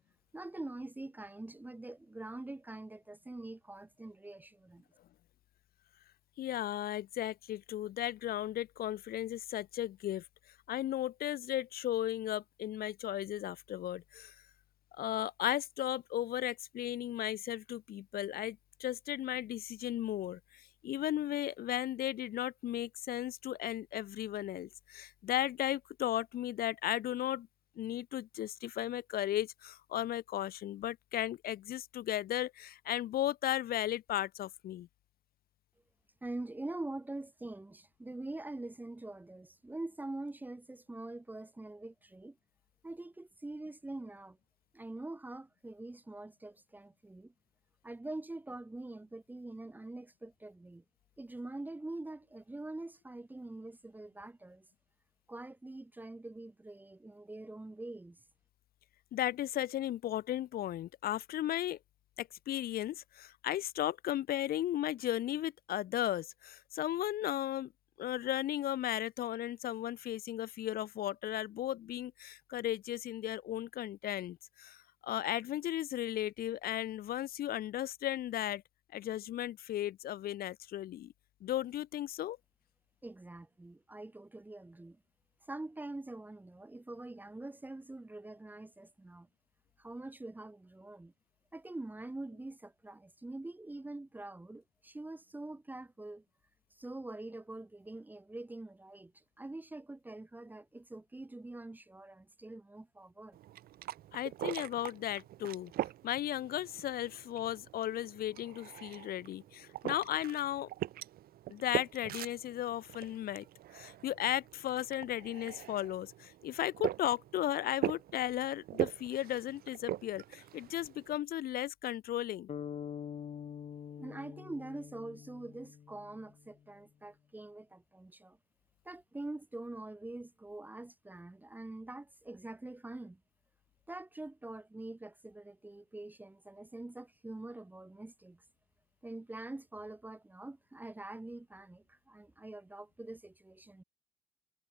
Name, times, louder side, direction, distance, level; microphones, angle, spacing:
voice 1, 0.3-4.8 36.2-42.4 42.8-44.4 44.7-47.3 47.8-50.8 51.2-54.6 55.3-58.2 83.0-85.0 85.5-89.3 89.8-91.1 91.5-96.2 96.7-103.4 124.0-128.4 128.8-133.2 133.9-138.4 139.0-143.8, right 2 dB, 10° right, 1.1 m, -45 dB
voice 2, 6.4-10.3 10.7-14.3 14.9-27.5 27.8-34.9 59.1-61.8 62.2-67.7 68.0-78.6 78.9-81.1 81.4-82.4 104.1-105.7 106.0-110.7 111.5-113.5 113.7-122.5, left 12 dB, 60° left, 1.4 m, -35 dB
sound 1, 103.3-121.2, right 13 dB, 60° right, 1.0 m, -42 dB
sound 2, 122.5-126.4, left 8 dB, 45° left, 2.2 m, -45 dB
cardioid pair, 110°, 17 cm